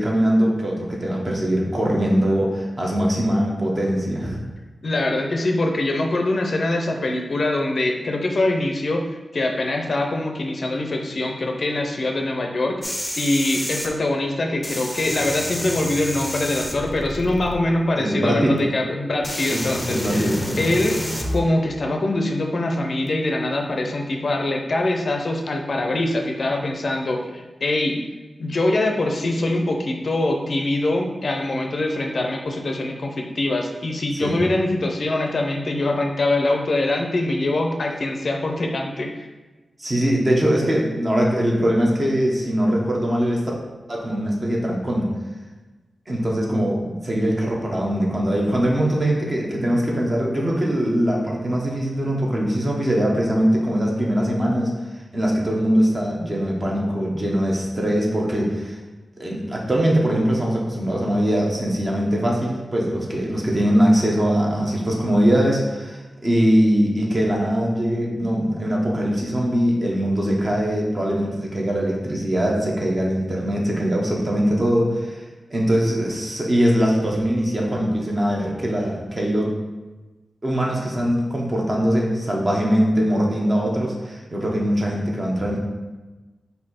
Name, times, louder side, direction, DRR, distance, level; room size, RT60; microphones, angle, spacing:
voice 1, 0.0-4.4 18.0-18.6 19.5-20.6 34.2-34.4 39.8-43.5 43.9-45.1 46.1-54.7 55.1-58.8 59.2-75.2 75.5-79.5 80.4-85.6, equal, 30° right, -2 dB, 0.9 m, -21 dB
voice 2, 4.8-20.3 20.6-21.0 21.3-28.1 28.4-39.1, left 2 dB, 55° left, 3 dB, 0.5 m, -23 dB
sound 1, 12.8-13.9 14.6-17.5 18.6-18.7 19.2-21.4 23.1-23.2, left 1 dB, 15° left, 0.6 m, -29 dB
4.2 x 2.7 x 4.2 m, 1.2 s
wide cardioid pair, 105°, 0 cm